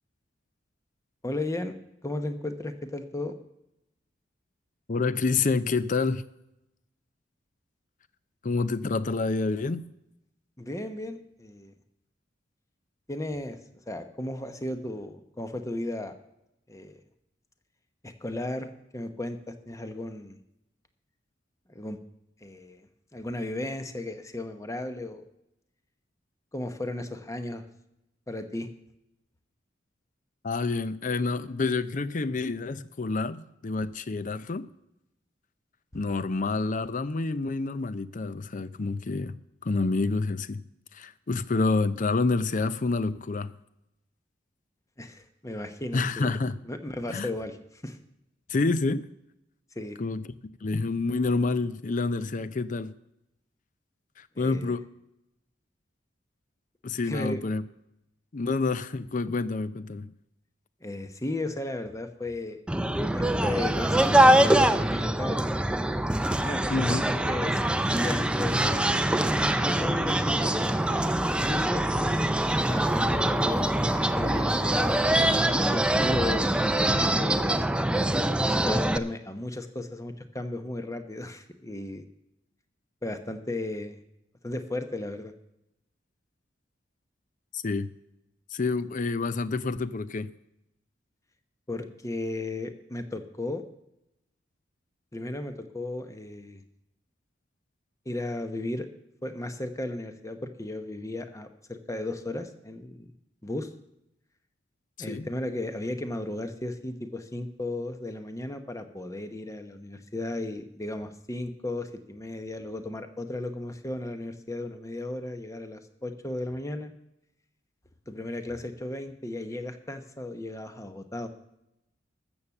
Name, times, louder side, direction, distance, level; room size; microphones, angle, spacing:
voice 1, 1.2-1.7 2.0-3.3 10.6-11.7 13.1-13.6 13.9-16.1 16.7-16.9 18.0-20.4 21.7-22.0 22.4-22.9 23.1-25.2 26.5-27.6 28.3-28.7 45.0-46.4 46.7-48.0 49.8-50.0 54.4-54.7 57.0-57.4 60.8-62.6 63.1-65.4 66.4-72.0 72.7-75.2 75.4-77.7 78.4-82.1 83.0-84.0 84.4-85.3 91.7-93.6 95.1-96.6 98.0-98.9 99.2-103.1 103.4-103.7 105.0-116.9 118.1-121.3, left 1 dB, 15° left, 1.0 m, -35 dB
voice 2, 4.9-6.2 8.4-9.8 30.4-34.7 35.9-40.6 40.9-43.5 45.9-46.6 47.1-47.3 48.5-49.1 50.0-50.2 50.6-52.9 54.2-54.8 56.8-57.6 58.3-60.1 66.7-67.0 87.5-87.9 88.5-90.3 105.1-105.3, left 3 dB, 45° left, 0.6 m, -28 dB
sound 1, 62.7-79.0, right 1 dB, 5° right, 0.5 m, -24 dB
13.5 x 7.2 x 7.1 m
head